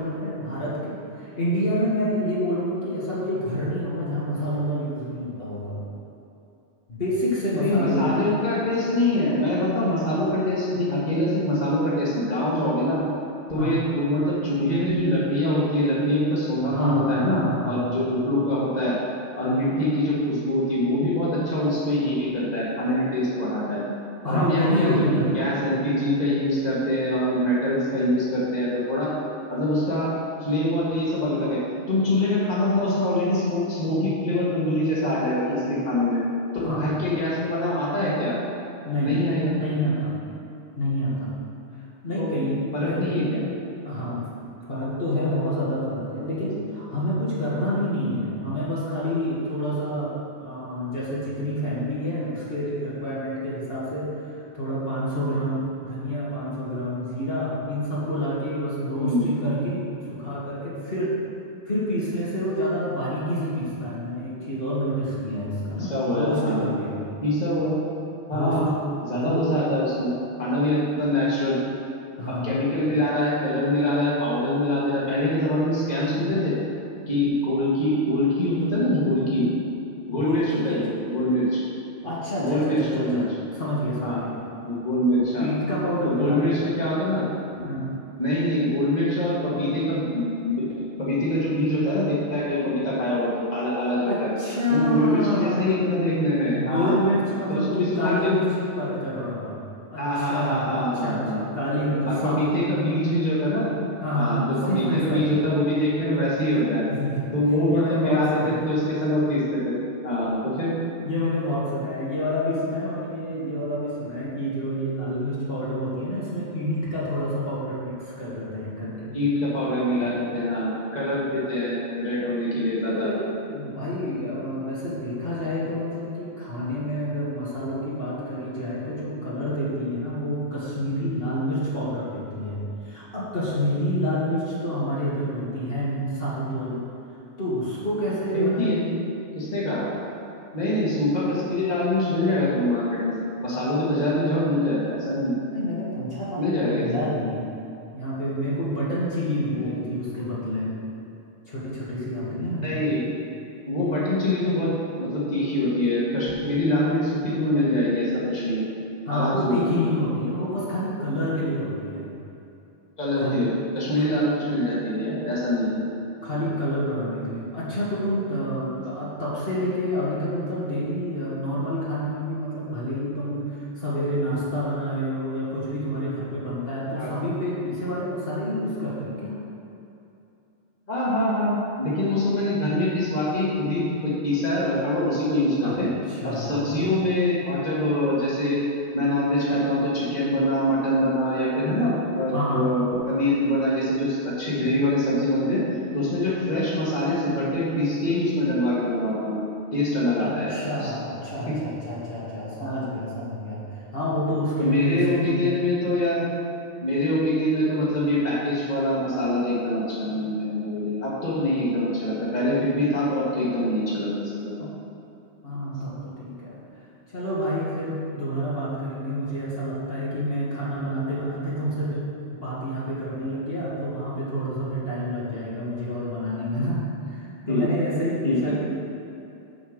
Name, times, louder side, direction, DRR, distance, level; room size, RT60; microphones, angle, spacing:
voice 1, 0.0-5.8 6.9-8.1 13.6-13.7 16.7-18.0 24.2-25.4 36.6-36.8 38.9-39.1 39.5-40.1 40.8-41.4 42.0-42.6 42.9-43.2 43.8-44.3 44.7-61.1 61.7-67.0 68.3-68.6 69.1-69.4 72.2-72.6 80.1-80.8 82.0-83.3 83.5-84.3 85.4-86.7 87.5-87.9 94.0-95.6 96.4-99.6 99.9-102.5 104.0-105.2 106.5-107.3 107.7-108.7 111.0-119.2 123.0-136.9 137.4-139.1 145.5-147.5 147.9-150.7 151.5-152.8 159.1-162.1 163.2-163.4 164.0-164.1 166.2-179.4 185.6-185.8 186.1-186.7 192.3-192.7 200.2-205.4 215.4-216.6 217.1-222.0 222.3-226.8 227.1-228.6, equal, 50° left, -8 dB, 2.1 m, -28 dB
voice 2, 7.6-13.0 13.5-19.0 19.4-23.8 24.3-29.1 29.5-30.1 30.4-31.6 31.9-36.2 36.6-38.4 39.0-39.5 42.2-42.3 42.7-43.4 59.0-59.3 65.8-66.7 67.2-67.8 68.3-68.7 69.0-70.1 70.4-71.6 72.4-76.5 77.1-79.5 80.1-81.6 82.4-83.2 84.0-84.2 84.6-85.5 86.0-87.3 88.2-90.6 91.0-94.3 94.7-97.0 97.5-98.3 100.0-101.4 102.1-103.7 104.1-106.8 107.3-109.7 110.0-110.8 119.1-123.1 138.3-138.8 139.3-139.9 140.5-145.4 146.4-147.1 149.5-149.9 152.6-153.1 153.7-158.6 159.1-159.8 163.0-165.8 177.0-177.1 180.9-185.9 186.2-188.6 188.9-195.6 195.9-199.4 199.7-200.9 201.5-201.6 202.6-202.8 204.6-206.3 206.8-214.7 227.5-227.6 228.2-228.6, left 1 dB, 35° left, -7 dB, 2.0 m, -24 dB
7.2 x 7.1 x 6.5 m, 2.7 s
omnidirectional pair, 1.3 m